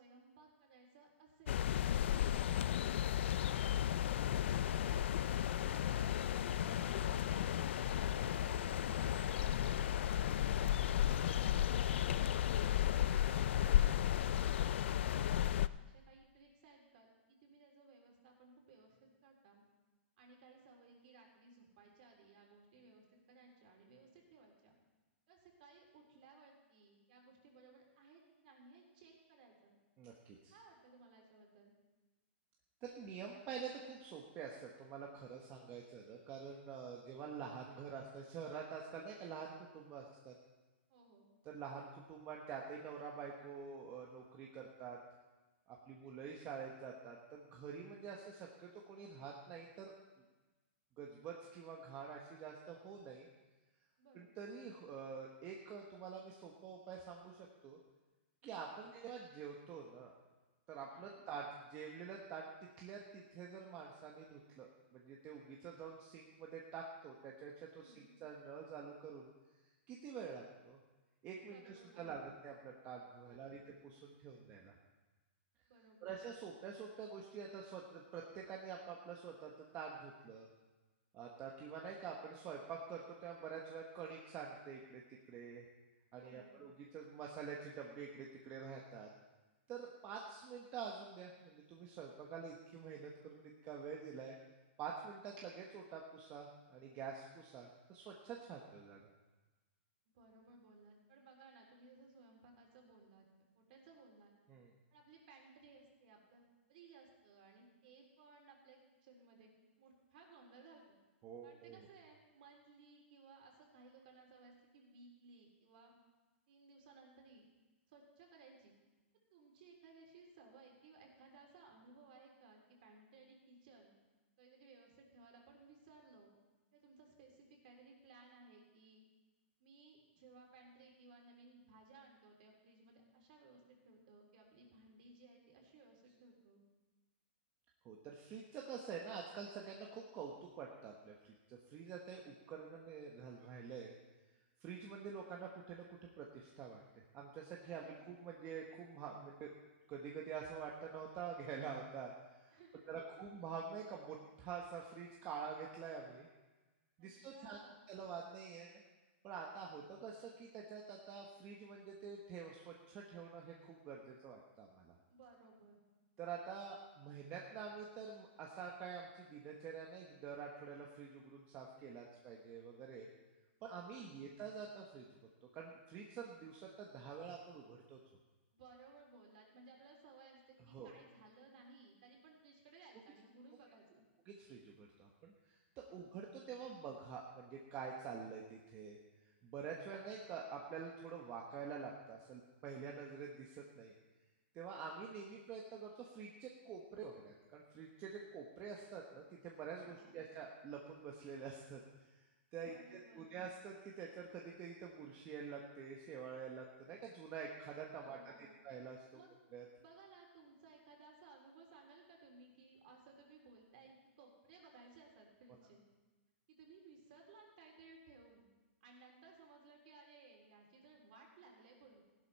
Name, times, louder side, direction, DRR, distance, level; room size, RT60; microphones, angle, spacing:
voice 1, 0.0-4.0 4.3-5.2 5.7-9.4 9.7-12.0 12.8-19.6 20.2-24.8 25.3-29.8 30.5-31.7 40.9-41.3 54.0-54.3 58.4-59.0 60.9-61.2 67.8-68.2 71.5-72.3 73.2-73.7 75.7-76.1 86.1-86.6 100.1-103.3 103.5-104.4 104.9-106.4 106.7-109.5 109.8-111.0 111.4-116.0 116.5-117.5 117.9-118.8 119.3-124.0 124.4-126.3 126.7-129.0 129.6-136.6 147.7-148.1 152.5-152.9 157.0-157.9 165.1-165.8 173.9-174.3 178.5-184.0 185.8-186.1 199.8-200.2 202.7-203.4 208.0-208.6 209.1-209.3 209.8-215.8 216.5-218.5 218.8-222.0, right 4 dB, 50° right, 1 dB, 3.6 m, -61 dB
sound 1, 1.5-15.7, left 11 dB, 65° left, 0.4 m, -34 dB
voice 2, 30.0-30.5 32.8-40.3 41.4-45.0 45.7-49.9 51.0-53.3 54.1-57.8 58.4-60.1 60.7-69.3 69.9-70.8 71.2-74.7 76.0-80.5 81.1-85.0 85.3-85.6 86.1-89.1 89.7-94.3 94.8-99.1 104.5-104.7 111.2-111.8 137.8-143.9 144.6-146.8 147.1-149.5 149.9-152.6 152.9-156.3 157.0-157.6 157.9-158.8 159.2-164.9 166.2-173.1 173.6-175.0 175.4-178.0 180.7-180.9 184.2-189.0 189.4-193.9 194.5-201.8 202.5-209.0 209.5-209.6, right 6 dB, 25° right, -1 dB, 1.3 m, -48 dB
16.0 x 11.5 x 4.3 m, 1.2 s
hypercardioid pair, 160°, 7 cm